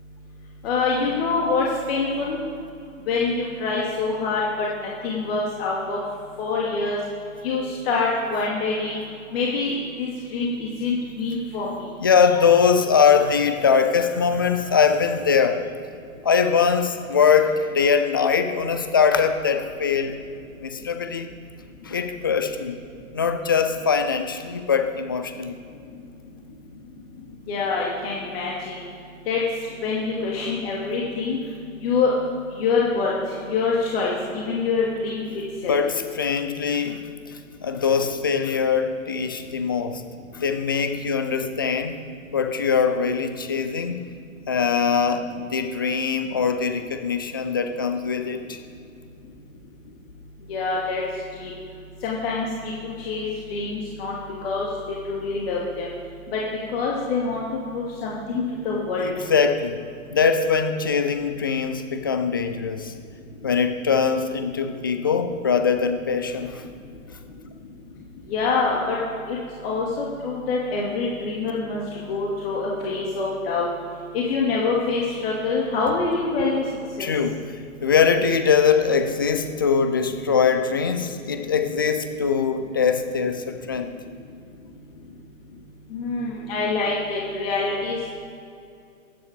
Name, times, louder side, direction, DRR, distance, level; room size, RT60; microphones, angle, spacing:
voice 1, 0.6-2.4 3.1-4.4 5.0-6.0 6.4-7.0 7.4-9.0 9.3-11.7 27.5-28.8 29.3-29.4 29.8-31.4 31.8-32.1 32.6-33.1 33.5-35.3 35.6-35.8 50.5-51.0 51.3-51.5 52.0-54.1 54.4-55.9 56.3-56.4 56.7-57.4 57.7-59.1 68.3-69.0 69.3-69.4 69.6-71.8 72.1-73.7 74.1-76.6 77.0-77.1 85.9-88.1, left 4 dB, 45° left, -4 dB, 2.6 m, -25 dB
voice 2, 12.0-15.7 16.2-20.2 20.6-21.3 21.8-22.8 23.1-25.6 35.7-37.1 37.6-40.0 40.3-42.0 42.3-44.0 44.5-48.6 59.0-59.9 60.1-62.9 63.4-66.6 77.0-77.4 77.8-83.9, left 6 dB, 20° left, 8 dB, 0.3 m, -22 dB
14.5 x 10.0 x 5.2 m, 2.5 s
figure-of-eight pair, 125°, 42 cm